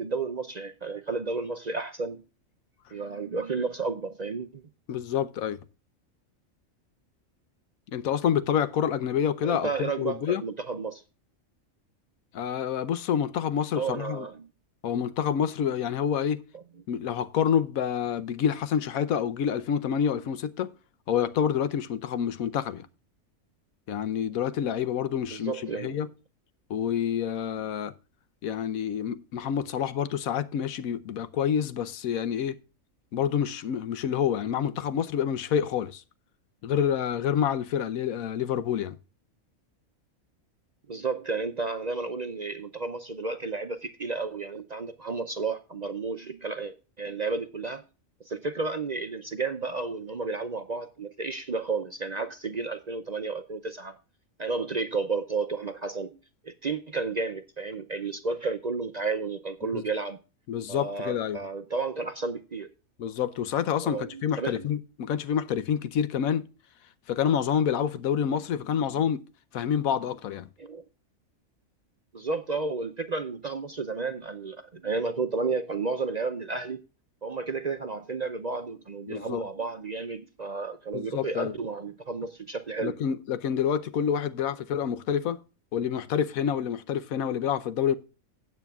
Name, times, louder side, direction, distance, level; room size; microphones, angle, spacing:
voice 1, 0.0-2.2 2.9-4.6 9.4-11.0 13.8-14.5 16.5-16.6 25.3-26.0 40.9-47.8 48.2-54.0 54.4-56.2 56.4-60.2 60.7-62.7 63.8-64.7 70.6-70.8 72.1-76.8 77.2-82.9, right 4 dB, 45° right, 0.6 m, -32 dB
voice 2, 4.9-5.6 7.9-10.4 12.3-14.3 14.8-16.4 16.9-20.7 21.1-22.9 23.9-26.1 26.7-27.9 28.4-32.6 33.1-36.0 36.6-39.0 59.7-59.8 60.5-61.4 63.0-66.4 67.1-69.2 69.5-70.5 79.1-79.4 80.9-81.5 82.8-85.4 85.7-88.0, left 8 dB, 85° left, 1.2 m, -28 dB
16.0 x 8.3 x 2.3 m
omnidirectional pair, 1.4 m